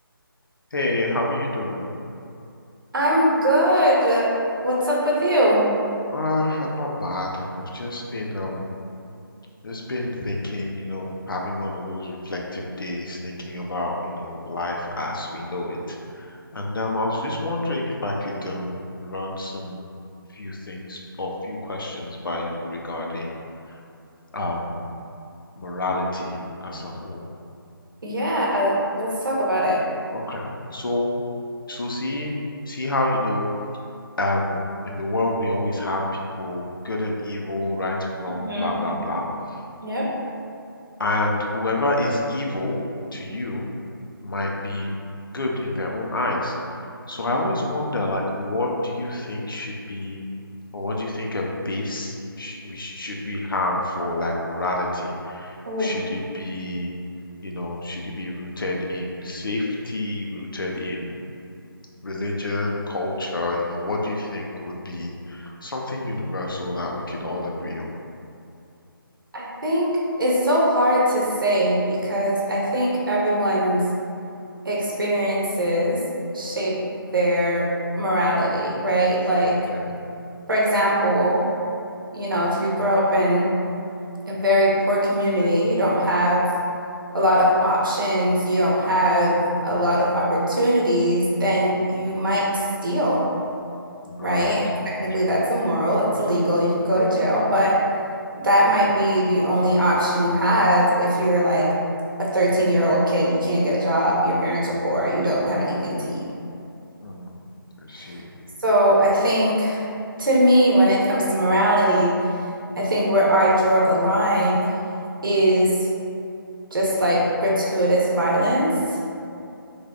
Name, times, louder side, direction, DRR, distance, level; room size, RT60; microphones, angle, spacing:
voice 1, 0.7-1.9 6.1-8.7 9.6-19.8 20.3-23.4 24.3-24.9 25.6-27.2 30.1-31.1 31.7-32.3 32.7-33.5 34.2-39.3 41.0-42.8 43.1-43.6 44.2-44.9 45.3-46.5 47.1-50.2 50.7-56.9 57.4-61.2 62.0-68.0 79.7-79.9 94.0-94.6 95.0-95.4 107.0-107.3 107.8-108.3, left 1 dB, 65° left, -1 dB, 0.6 m, -28 dB
voice 2, 2.9-4.3 4.6-5.7 28.0-29.8 38.4-38.7 39.8-40.1 55.7-55.9 69.3-69.9 70.2-73.8 74.6-76.0 76.3-76.8 77.1-77.7 78.0-79.6 80.5-81.4 82.1-83.5 84.3-86.5 87.1-93.3 94.2-97.8 98.3-101.7 102.2-106.2 108.0-108.1 108.6-109.9 110.2-112.2 112.8-114.7 115.2-115.7 116.7-118.7, equal, 65° right, -4 dB, 0.9 m, -20 dB
3.3 x 2.3 x 3.7 m, 2.6 s
figure-of-eight pair, 175°, 12 cm